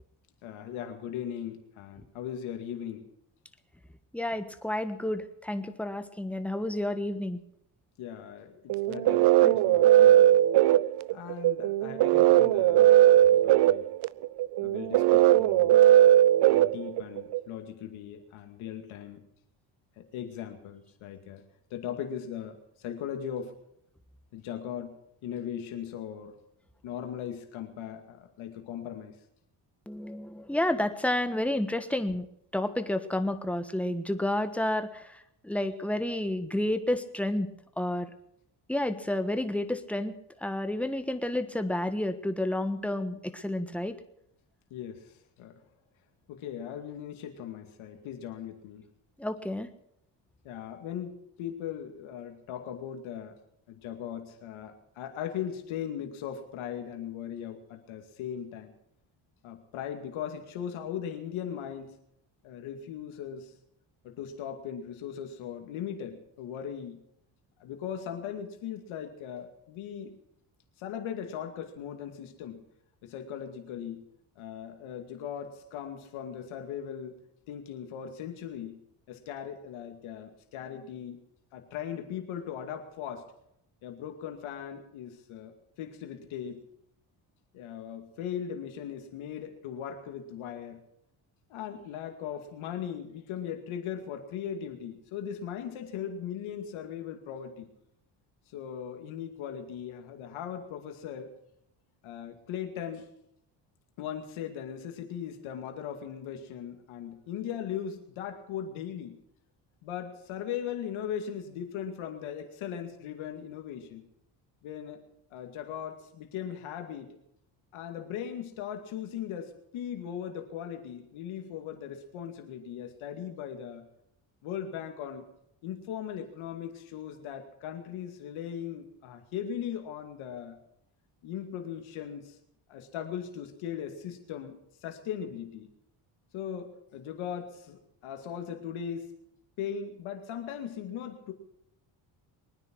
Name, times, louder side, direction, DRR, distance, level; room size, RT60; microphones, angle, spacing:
voice 1, 0.4-3.0 8.0-10.4 11.1-12.9 13.3-13.8 14.6-15.8 16.5-19.2 20.0-21.4 21.7-23.5 24.3-25.0 25.2-26.3 26.8-29.2 44.7-45.1 45.4-45.7 46.3-48.8 50.4-53.4 53.7-58.7 59.4-62.0 62.4-63.5 64.0-67.0 67.6-70.1 70.8-72.6 73.0-74.0 74.4-77.2 77.5-78.8 79.1-81.2 81.5-83.3 83.8-85.5 85.8-86.6 87.5-90.8 91.5-97.7 98.5-101.3 102.0-103.1 104.0-109.2 109.8-114.1 114.6-115.0 115.3-117.2 117.7-123.9 124.4-125.3 125.6-130.6 131.2-132.4 132.7-135.7 136.3-139.1 139.6-141.3, left 9 dB, 90° left, 6 dB, 2.3 m, -38 dB
voice 2, 4.1-7.4 29.9-32.3 32.5-37.5 37.8-38.1 38.7-40.1 40.4-43.9 49.2-49.7, left 1 dB, 5° left, 9 dB, 1.4 m, -30 dB
sound 1, 8.7-17.4, right 12 dB, 60° right, 0.5 m, -20 dB
22.5 x 9.9 x 6.2 m, 0.76 s
cardioid pair, 90°, 47 cm